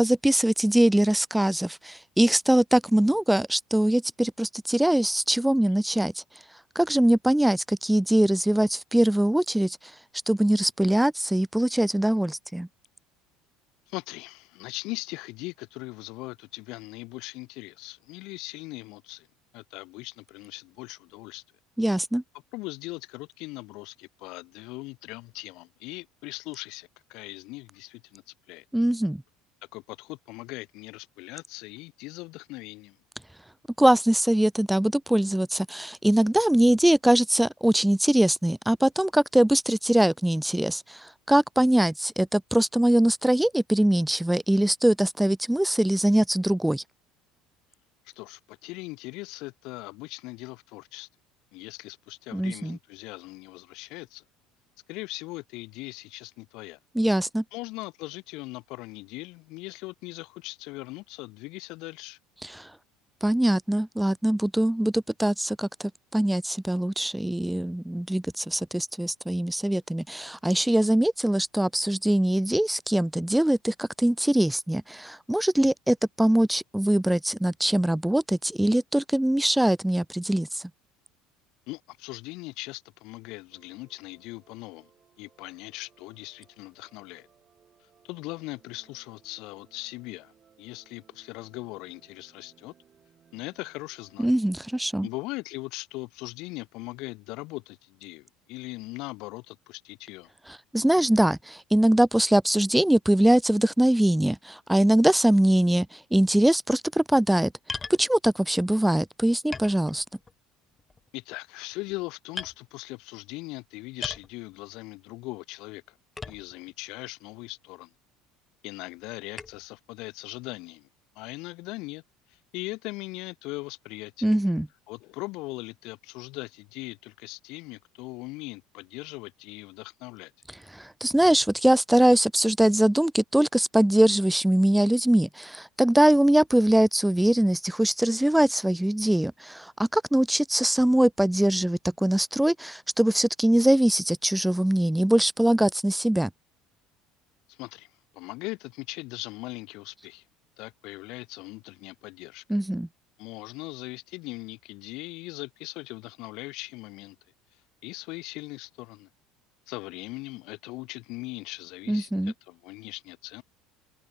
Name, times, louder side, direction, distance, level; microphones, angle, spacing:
voice 1, 0.0-6.1 6.8-9.8 10.3-12.7 21.8-22.2 28.7-29.2 33.8-46.8 52.3-52.8 56.9-57.4 62.4-62.7 63.2-80.6 94.2-95.1 100.5-107.5 107.9-110.0 124.2-124.7 130.7-146.3 152.5-152.9 161.9-162.3, right 1 dB, 5° right, 0.3 m, -22 dB
voice 2, 13.9-19.3 19.5-21.4 22.5-28.2 28.5-28.6 29.7-33.0 48.0-51.1 51.5-54.2 54.9-56.8 57.5-62.2 81.7-84.9 85.2-87.3 88.0-90.3 90.6-92.7 93.3-94.3 95.0-100.3 111.1-115.8 116.2-117.9 118.6-120.9 121.1-122.0 122.5-124.3 124.9-130.3 147.5-147.9 148.1-150.2 150.6-152.4 153.2-157.2 157.8-159.1 159.7-163.4, left 22 dB, 65° left, 1.3 m, -40 dB
sound 1, 83.5-95.1, right 8 dB, 40° right, 5.7 m, -63 dB
sound 2, 107.7-108.0 108.9-109.0 109.5-110.3 110.7-111.1 111.7-112.0 112.4-112.6 114.0-114.3 116.2-116.7 117.4-117.5 119.4-119.7, left 4 dB, 20° left, 1.2 m, -38 dB
hypercardioid pair, 75°, 0 cm